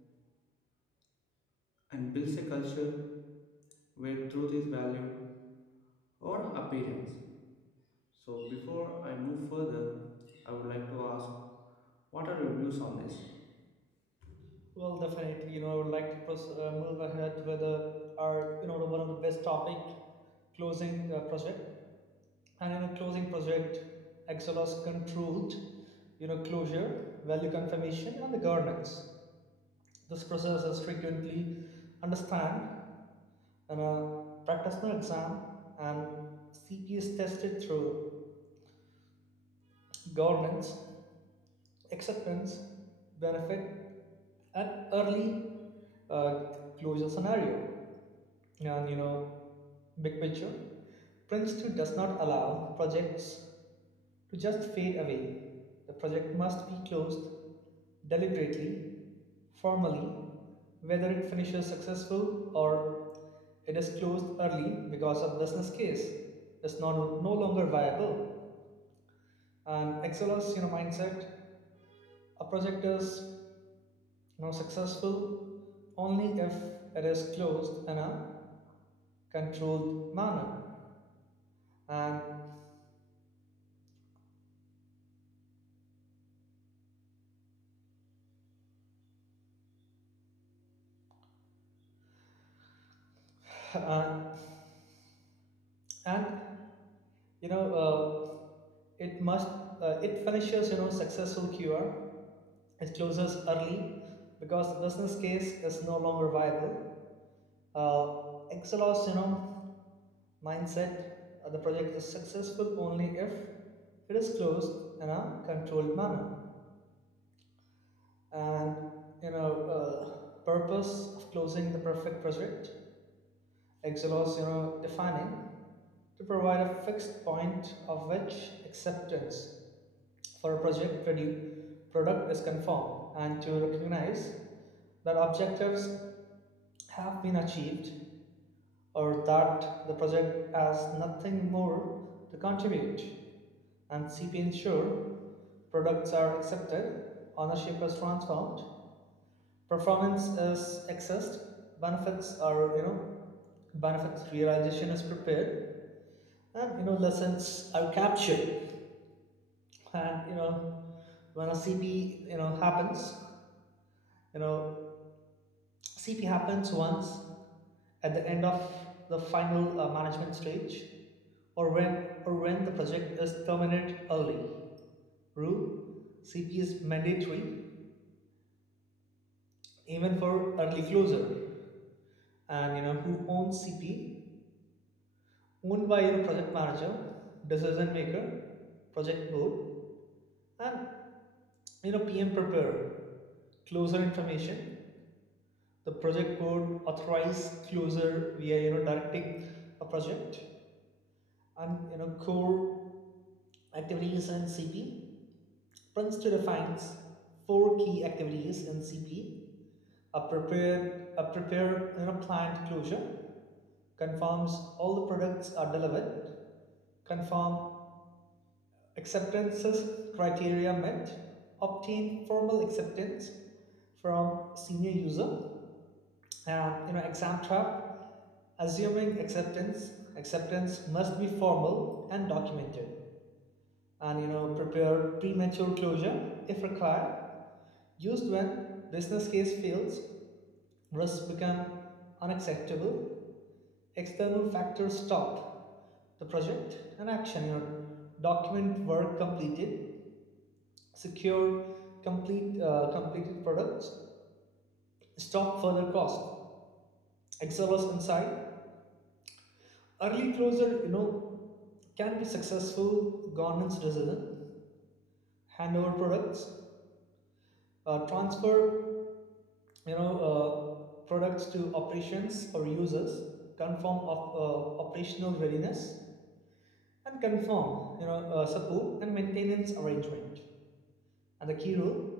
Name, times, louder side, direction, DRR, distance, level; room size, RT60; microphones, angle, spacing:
voice 1, 1.9-3.0 4.0-5.2 6.2-7.1 8.3-9.9 10.3-11.3 12.1-13.4 14.3-14.4, left 2 dB, 70° left, 2 dB, 0.7 m, -37 dB
voice 2, 14.8-17.9 18.2-19.8 20.6-21.6 22.6-23.8 24.3-25.6 26.2-26.9 27.2-29.0 30.1-31.5 32.0-32.6 33.7-34.1 34.5-35.4 35.8-36.1 36.7-38.0 40.1-40.7 41.9-42.6 43.2-43.7 44.5-45.3 46.1-46.4 46.8-47.6 48.6-49.2 50.0-50.5 51.3-53.4 54.3-55.3 56.0-57.2 58.0-58.8 59.6-60.1 60.8-62.9 63.7-66.1 66.6-68.2 69.7-71.2 71.9-72.2 72.5-73.2 74.4-75.3 76.0-76.7 76.9-78.2 79.3-80.5 81.9-82.3 93.4-94.5 96.0-96.3 97.4-98.1 99.0-99.5 99.8-101.9 102.8-103.8 104.4-106.7 107.7-108.1 108.5-109.4 110.4-111.0 111.4-113.4 114.1-114.7 115.0-116.3 118.3-118.8 119.2-120.2 120.5-122.5 123.8-125.3 126.2-129.5 130.4-131.3 131.9-134.3 135.0-135.9 136.9-137.9 138.9-141.9 142.4-143.1 143.9-145.0 145.7-147.0 147.3-148.5 149.7-151.3 151.8-153.0 153.7-155.5 156.5-158.7 159.9-160.6 161.3-163.3 164.3-164.7 166.0-167.2 168.0-170.8 171.6-172.0 172.2-174.4 175.4-175.6 176.3-177.5 179.9-181.4 182.5-184.0 185.6-187.0 187.4-188.3 188.9-189.6 190.6-190.8 191.8-192.8 193.7-194.6 195.9-200.4 201.6-202.6 203.7-204.9 206.0-206.9 207.5-209.3 210.1-210.9 211.2-213.1 214.0-216.1 217.1-217.6 219.0-221.2 221.6-223.3 224.0-225.4 226.5-227.7 228.6-229.9 230.1-232.9 234.0-237.1 238.0-238.5 238.9-240.0 240.9-241.7 242.2-243.0 244.0-245.3 246.2-247.7 248.2-249.7 250.9-251.6 252.0-253.9 255.2-256.2 257.4-258.3 259.6-261.1 262.0-264.2 265.5-266.5 267.9-268.9 269.9-270.6 271.1-273.2 273.6-275.9 277.1-280.2 281.4-282.0, right 2 dB, 35° right, 4 dB, 0.5 m, -32 dB
4.0 x 2.4 x 3.5 m, 1.4 s
cardioid pair, 90°, 20 cm